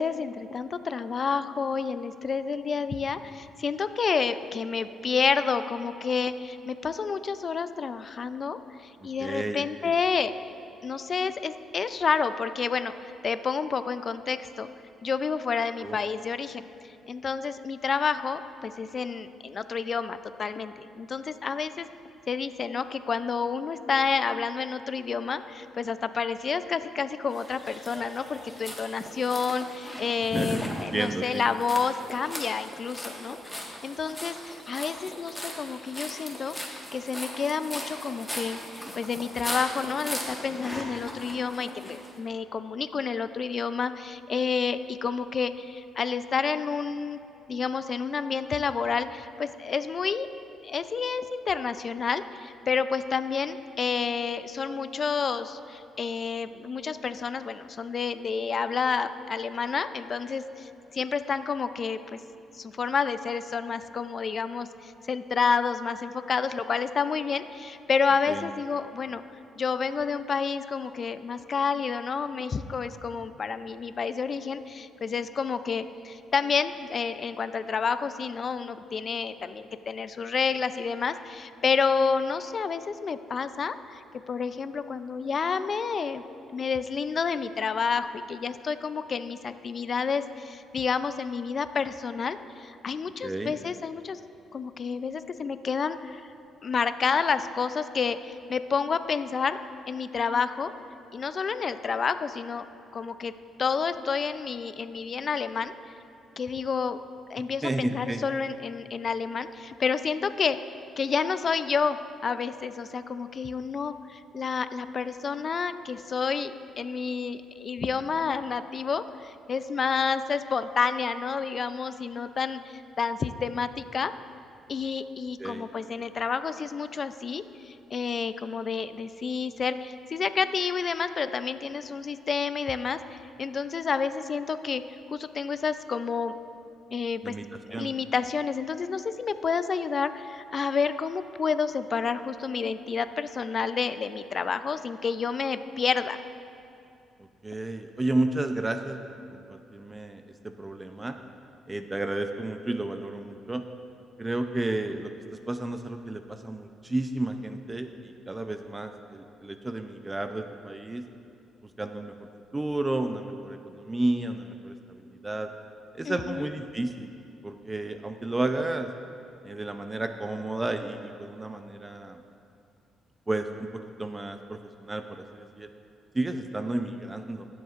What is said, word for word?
entre tanto trabajo y el estrés del día a día, siento que que me pierdo, como que me paso muchas horas trabajando y de Okey. repente, no sé, es es es raro porque, bueno, te pongo un poco en contexto. Yo vivo fuera de mi Ujú. país de origen. Entonces, mi trabajo, pues, es en en otro idioma totalmente. Entonces, a veces se dice, ¿no?, que cuando uno está hablando en otro idioma, pues, hasta parecieras casi, casi como otra persona, ¿no?, porque tu entonación, eh, no Entiendo, sé, sí. la voz cambia incluso, ¿no? Entonces, a veces, no sé, como que yo siento que se me queda mucho como que, pues, de mi trabajo, ¿no?, al estar pensando en el otro idioma y que, pues, me comunico en el otro idioma, eh, y como que al estar en un, digamos, en un ambiente laboral, pues, es muy eh, sí es internacional, pero, pues, también, eh, son muchos, eh, muchas personas, bueno, son de de habla alemana, entonces, siempre están como que, pues, su forma de ser son más como, digamos, centrados, más enfocados, lo cual está muy bien, pero a veces Entiendo. digo, bueno, yo vengo de un país como que más cálido, ¿no? México es como para mí, mi país de origen, pues, es como que también, eh, en cuanto al trabajo, sí, ¿no?, uno tiene también que tener sus reglas y demás, pero no sé, a veces me pasa que, por ejemplo, cuando ya me me deslindo de mi trabajo y que ya estoy como que en mis actividades, digamos, en mi vida personal, hay muchas Okey. veces, hay muchas como que veces que se me quedan marcadas las cosas que me pongo a pensar en mi trabajo, y no solo en el trabajo, sino como que todo estoy en mi en mi día en alemán, que digo, empiezo a pensar Okey. solo en en en alemán, pero siento que que ya no soy yo a veces, o sea, como que digo: "No, la la persona que soy en mi idioma nativo es más espontánea", ¿no?, digamos, y no tan tan sistemática. Y y como, Okey. pues, en el trabajo sí es mucho así, eh, como de de sí ser sí ser creativo y demás, pero también tienes un sistema y demás. Entonces, a veces siento que justo tengo esas como, eh, pues, Limitaciones. limitaciones. Entonces, no sé si me puedas ayudar a ver cómo puedo separar justo mi identidad personal de de mi trabajo sin que yo me pierda. Okey. Oye, muchas gracias por compartirme este problema, eh, te agradezco mucho y lo valoro mucho. Creo que lo que estás pasando es algo que le pasa a muchísima gente y cada vez más el el hecho de emigrar de tu país buscando un mejor futuro, una mejor economía, una mejor estabilidad, es algo muy Ujú. difícil, porque aunque lo hagas, eh, de la manera cómoda y y con una manera pues, un poquito más profesional, por así decir, sigues estando emigrando.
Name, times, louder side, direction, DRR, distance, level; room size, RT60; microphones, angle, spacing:
voice 1, 0.0-10.3 10.8-14.7 15.0-16.7 17.1-21.9 22.3-47.2 47.5-50.3 50.6-62.2 62.6-69.2 69.6-86.2 86.5-94.2 94.5-96.2 96.6-99.6 99.9-100.7 101.1-102.6 102.9-103.3 103.6-105.7 106.4-107.0 107.3-110.6 111.0-112.0 112.2-124.1 124.7-134.8 135.1-136.4 136.9-137.3 137.7-146.2 166.0-166.5, left 5 dB, 45° left, 11 dB, 0.4 m, -29 dB
voice 2, 9.0-9.9 15.8-16.0 30.3-30.6 30.9-31.4 68.3-68.5 93.2-93.5 107.6-108.2 125.4-125.7 137.2-137.5 137.7-137.9 147.4-149.0 149.3-151.2 151.7-153.6 154.2-155.1 155.5-161.0 161.8-162.1 162.5-165.5 165.9-167.1 167.4-168.9 169.4-172.2 173.3-175.7 176.1-177.5, right 2 dB, 20° right, 7 dB, 0.5 m, -32 dB
sound 1, 27.3-42.1, equal, ahead, 1.5 m, -38 dB
20.0 x 7.8 x 2.5 m, 2.6 s
cardioid pair, 90°, 0 cm